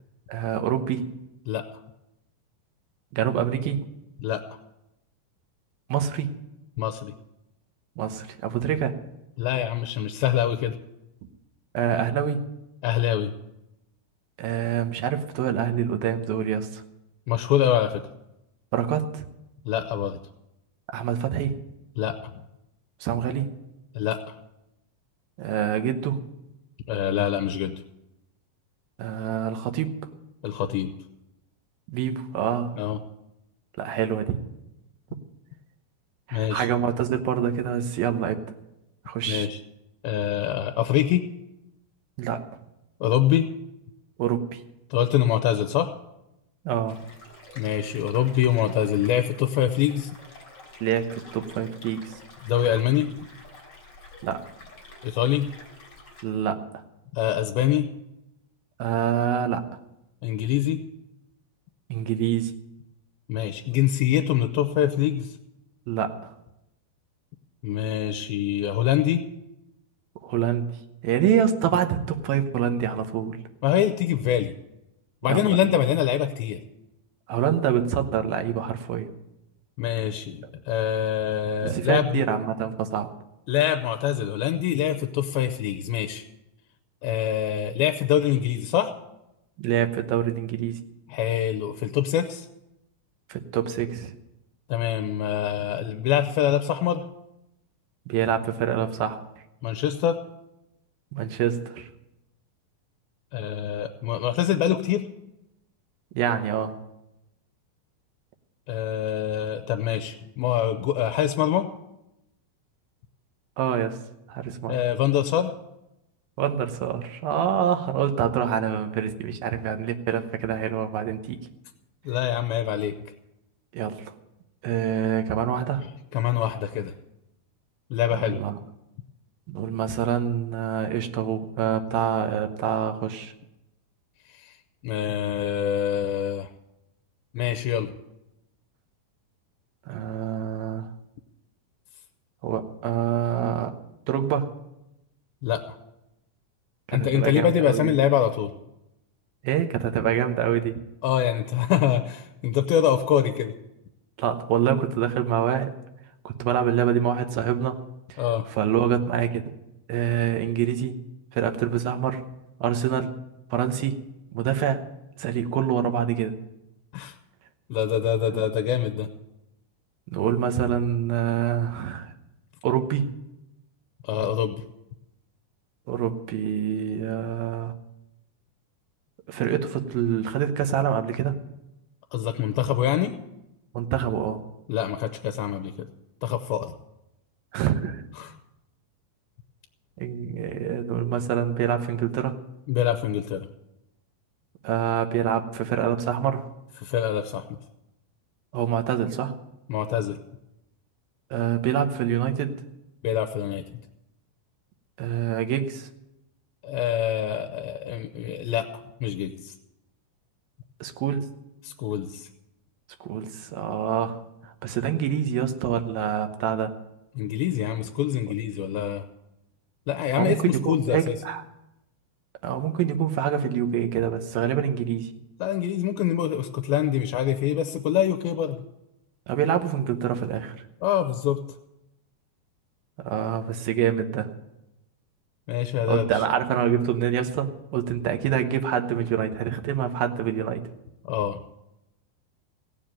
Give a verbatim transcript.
آه، أوروبي؟ لا. جنوب أمريكي؟ لا. مصري؟ مصري. مصري. أبو تريكة؟ لا يا عم، مش مش سهل قوي كده. آه، أهلاوي؟ اهلاوي. آه، مش عارف بتوع الأهلي القدام دول يا اسطى. مشهور قوي على فكره. بركات؟ لا برضه. أحمد فتحي؟ لا. حسام غالي؟ لا. آه، جدو؟ آه لا لا، مش جد. آه، الخطيب؟ الخطيب. بيبو؟ اه. اه. لا، حلوة دي. ماشي. حاجة معتزل برضه كده، بس يلا ابدأ. خش. ماشي. آه افريقي. لا. اوروبي. أوروبي. انت قلت انه معتزل صح؟ اه. ماشي، اوروبي ومعتزل، لعب في التوب فايف ليجز. لعب في التوب فايف ليجز. دوري الماني. لا. ايطالي. لا. آه اسباني. آه لا. انجليزي. إنجليزي. ماشي، جنسيته من التوب فايف ليجز. لا. ماشي، هولندي. هولندي؟ يعني ايه يا اسطى بعد التوب فايف هولندي على طول؟ ما هي بتيجي في بالي. وبعدين يلا. هولندا مليانه لعيبه كتير. هولندا بتصدر لعيبة حرفيا. ماشي. بس آه... فيها كتير لاعب. عامة فصعب. لاعب معتزل هولندي، لاعب في التوب فايف ليجز. ماشي. آه... لاعب في الدوري الانجليزي صح؟ لعب في الدوري الإنجليزي. حلو، في التوب ستة. في التوب ستة. تمام. آه... بيلعب في فرقه لابس احمر. بيلعب في فرقة لابس أحمر. مانشستر. مانشستر. آه... معتزل بقاله كتير. يعني اه. آه... طب ماشي، ما- جو- آه، حارس مرمى. اه يس، حارس مرمى. آه... فاندر سار. وندر سار. اه، انا قلت هتروح على فان بيرسي، مش عارف يعني لف لفة كده حلوة وبعدين تيجي. لا يا عم، عيب عليك. يلا. آه كمان واحدة. كمان واحده كده. لعبه حلوه. يلا. نقول مثلا آه، قشطة اهو، آه، بتاع آه، بتاع خش. آه... ماشي يلا. آه هو آه دروجبا. لا. انت كانت انت هتبقى ليه بادئ جامدة أوي باسامي دي. اللعيبه على طول؟ ايه، كانت هتبقى جامدة أوي دي. اه يعني انت انت بتقرا افكاري كده. لا والله، كنت داخل مع واحد، كنت بلعب اللعبة دي مع واحد صاحبنا، اه. فاللي هو جت معايا كده. آه إنجليزي، فرقة بتلبس أحمر، أرسنال، فرنسي، مدافع، سليق كله ورا بعض كده. ده ده ده ده ده, ده جامد ده. نقول مثلا آه أوروبي. اه اوروبي. أوروبي. آه فرقته في ال- خدت كأس عالم قبل كده. قصدك منتخبه يعني؟ منتخبه اه. لا، ما خدش كاس عالم قبل كده. منتخب فقر. إن- نقول مثلا بيلعب في إنجلترا. بيلعب في انجلترا. آه بيلعب في فرقة لابسة أحمر. في فرقه لابس احمر. هو معتزل صح؟ معتزل. آه بيلعب في اليونايتد. بيلعب في اليونايتد. آه جيجز. آه... آه... لا، مش جيجز. سكولز. سكولز. سكولز اه. بس ده انجليزي يا اسطى ولا بتاع ده؟ انجليزي يا عم، سكولز انجليزي ولا؟ لا يا هو عم، اسمه ممكن يكون سكولز اساسا. حاجة، او ممكن يكون في حاجة في اليو كي كده، بس غالبا انجليزي. لا، انجليزي ممكن نبقى اسكتلندي، مش عارف ايه، بس كلها يو كي برضه. آه بيلعبوا في انجلترا في الاخر. اه بالظبط. اه بس جامد ده. ماشي يا قلت انا درش. عارف انا جبته منين يا اسطى، قلت انت اكيد هتجيب حد من اليونايتد، هتختمها في حد من اليونايتد. اه.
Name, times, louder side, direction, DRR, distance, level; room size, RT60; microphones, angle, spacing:
voice 1, 0.3-1.2 3.1-3.8 5.9-6.3 8.0-8.9 11.7-12.4 14.4-16.8 18.7-19.3 20.9-21.5 23.0-23.5 25.4-26.2 29.0-29.9 31.9-32.8 33.8-34.4 36.3-38.4 39.1-39.5 42.2-42.4 44.2-44.6 46.6-47.0 50.8-52.2 54.2-54.5 56.2-56.7 58.8-59.7 61.9-62.5 65.9-66.3 70.2-73.4 75.3-75.6 77.3-79.1 81.6-83.1 89.6-90.8 93.3-94.1 98.1-99.2 101.1-101.9 106.1-106.8 113.6-114.0 114.3-114.8 116.4-121.4 123.7-124.1 124.6-125.8 128.1-128.6 129.5-133.3 139.9-140.9 142.4-143.7 144.1-144.5 146.9-147.9 149.4-150.8 154.2-155.7 156.3-157.8 158.1-158.2 158.5-159.4 159.9-161.0 161.3-162.2 162.6-163.1 163.5-164.0 164.3-164.8 165.2-166.4 168.3-168.4 170.1-172.1 172.6-173.1 175.9-177.7 179.3-181.4 183.7-184.4 187.5-188.0 190.0-192.4 194.6-196.5 198.5-199.4 201.3-202.6 205.0-205.9 210.8-211.3 213.0-216.7 220.2-221.4 222.4-225.1 229.3-230.7 233.0-234.3 235.9-240.6, right 9 dB, 80° right, 7 dB, 2.8 m, -26 dB
voice 2, 6.8-7.1 9.4-10.7 12.8-13.3 17.3-18.0 19.7-20.2 22.0-22.1 24.0-24.4 26.9-27.8 30.4-30.9 32.8-33.0 36.3-36.7 39.3-39.6 40.0-41.2 43.0-43.5 44.9-45.9 47.6-50.1 52.4-53.1 55.0-55.5 57.1-57.9 60.2-60.8 63.3-65.3 67.6-69.2 73.6-74.5 75.2-76.6 79.8-82.2 83.5-86.2 87.0-88.9 91.1-92.5 94.7-97.0 99.6-100.2 103.3-105.0 108.7-111.7 114.7-115.5 122.1-122.9 126.1-126.9 127.9-128.4 134.3-134.6 134.8-136.5 137.3-137.9 145.4-145.6 146.9-148.5 151.0-153.5 158.2-158.4 166.9-167.2 167.7-169.1 174.0-174.6 182.1-183.1 184.7-185.9 186.2-186.7 188.2-188.3 192.7-193.5 196.8-197.6 199.7-200.2 203.0-203.8 206.6-209.5 211.6-212.3 217.2-219.0 219.9-221.2 225.4-228.6 230.8-231.4 235.5-236.1 241.1-241.4, left 11 dB, 90° left, 9 dB, 2.5 m, -25 dB
sound 1, 46.9-56.2, left 2 dB, 30° left, 3.7 m, -48 dB
17.0 x 7.2 x 8.9 m, 0.89 s
omnidirectional pair, 4.2 m